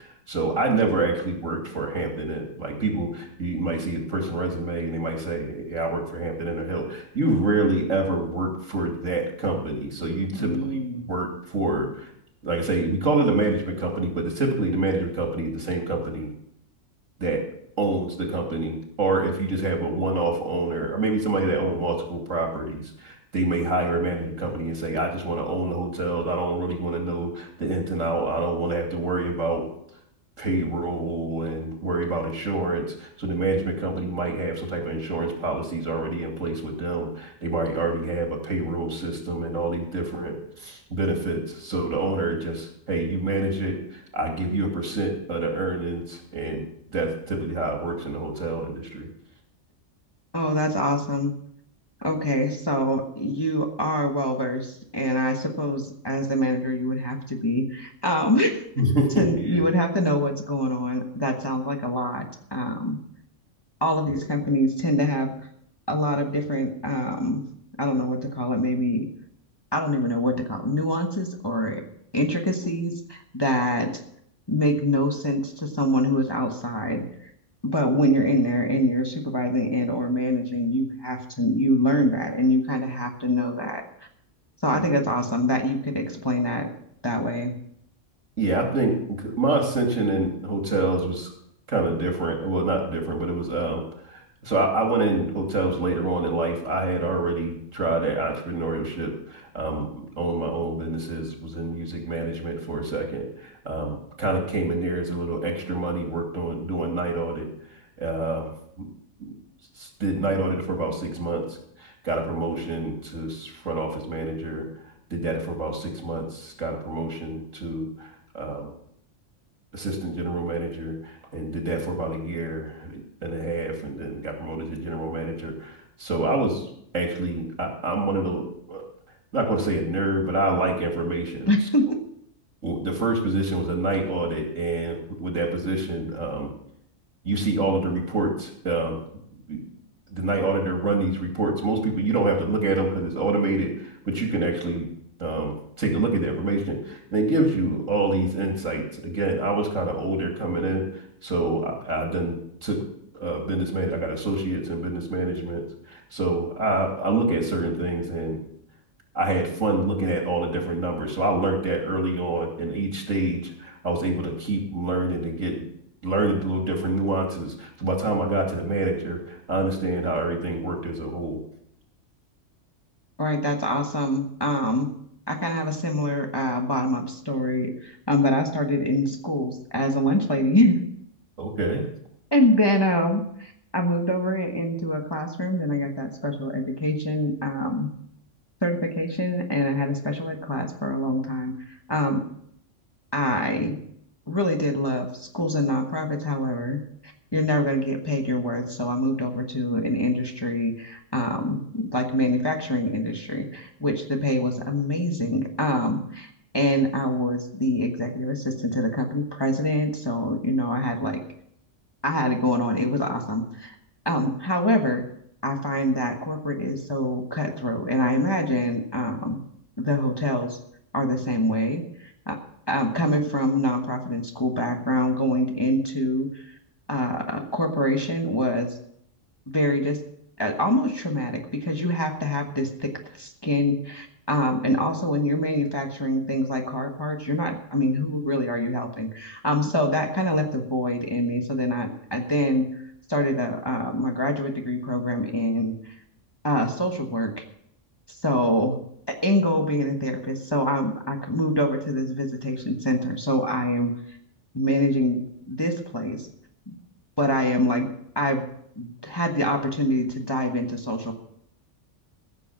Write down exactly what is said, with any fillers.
So I never actually worked for Hampton Inn. Like people, you might see a person's resume and they might say, yeah, I work for Hampton Inn or Hill. You rarely ever work for that company. So you typically work for, like I say, we call it a management company, but it's typically the management company, the same company that owns the company. Or if you just have a one-off owner, or maybe somebody that owns multiple properties, they may hire a management company and say, I just want to own the hotels. I don't really want to know the ins and outs. I don't want to have to worry about payroll and worry about insurance. So the management company might have some type of insurance policies already in place with them. They might already have a payroll system and all these different benefits. So the owner just, hey, you manage it, I give you a percent of the earnings, and that's typically how it works in the hotel industry. Oh, that's awesome. Okay, so you are well versed, and I suppose as the manager you would have to be. Um, to, you would have to know what's going on. That sounds like a lot. Um, all of these companies tend to have a lot of different, um, I don't know what to call it, maybe, I don't even know what to call it, nuances or intricacies that make no sense to someone who is outside. But when you're in there and you're supervising and or managing, you have to, you learn that and you kind of have to know that. So I think that's awesome that you could explain that that way. Yeah, I think my ascension in hotels was kind of different. Well, not different, but it was, um, so I, I went in hotels later on in life. I had already tried that entrepreneurship, um, owned my own businesses, was in music management for a second. Um, kind of came in there as a little extra money, worked on doing night audit. Uh, did night audit for about six months, got a promotion to front office manager, did that for about six months, got a promotion to uh, assistant general manager, and did that for about a year and a half, and then got promoted to general manager. So I was actually, I, I'm one of the, not going to say a nerd, but I like information. So, the first position was a night audit, and with that position, um, you see all of the reports. Um, the night auditor run these reports. Most people, you don't have to look at them because it's automated, but you can actually um, take a look at the information, and it gives you all these insights. Again, I was kind of older coming in, so I, I then took uh, business man. I got associates in business management, so I, I look at certain things and I had fun looking at all the different numbers. So I learned that early on. In each stage, I was able to keep learning and get learning the little different nuances. So by the time I got to the manager, I understand how everything worked as a whole. All right, that's awesome. Um, I kind of have a similar uh, bottom-up story, um, but I started in schools as a lunch lady. Okay. And then um, I moved over into a classroom. Then I got that special education um, certification, and I had a special ed class for a long time. Um, I really did love schools and nonprofits. However, you're never going to get paid your worth. So I moved over to an industry um, like manufacturing industry, which the pay was amazing. Um, and I was the executive assistant to the company president. So, you know, I had like, I had it going on. It was awesome. Um, however, I find that corporate is so cutthroat, and I imagine um, the hotels are the same way. Uh, I'm coming from nonprofit and school background, going into uh, a corporation was very just uh, almost traumatic, because you have to have this thick skin. Um, and also when you're manufacturing things like car parts, you're not, I mean, who really are you helping? Um, so that kind of left a void in me. So then I, I then started a, uh, my graduate degree program in uh, social work. So end goal being a therapist. So I, I moved over to this visitation center. So I am managing this place, but I am like, I've had the opportunity to dive into social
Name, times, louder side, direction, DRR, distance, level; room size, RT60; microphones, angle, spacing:
voice 1, 0.0-10.8 11.1-12.1 12.4-16.3 17.2-17.5 17.8-29.7 30.4-49.1 58.8-59.7 64.1-64.2 84.7-85.0 88.4-91.3 91.7-107.5 108.0-108.9 109.2-109.3 109.8-114.7 115.1-118.7 119.7-126.7 126.9-128.8 129.3-131.5 132.6-136.5 137.2-139.0 139.5-139.6 140.1-144.9 145.2-152.8 153.1-158.4 159.1-165.7 166.0-171.4 181.4-181.8, right 2 dB, 80° right, 1 dB, 3.2 m, -27 dB
voice 2, 10.4-11.1 50.3-51.3 52.0-58.6 59.2-62.3 62.5-63.0 63.8-65.4 65.9-67.4 67.8-69.1 69.7-71.8 72.1-74.0 74.5-77.3 77.6-83.8 84.6-86.7 87.0-87.5 131.5-132.0 173.2-174.9 175.3-180.8 182.3-187.9 188.6-192.2 193.1-193.8 194.3-196.8 197.3-211.2 212.0-213.7 214.0-215.0 215.4-219.4 219.8-220.6 220.9-222.3 222.7-226.5 226.9-228.7 229.5-230.0 230.4-232.9 233.2-242.7 243.1-245.7 246.4-247.3 248.2-248.8 249.2-253.9 254.5-256.3 257.2-258.5 258.8-261.1, left 1 dB, 20° left, 2 dB, 1.4 m, -25 dB
15.5 x 6.9 x 7.4 m, 0.68 s
omnidirectional pair, 1.3 m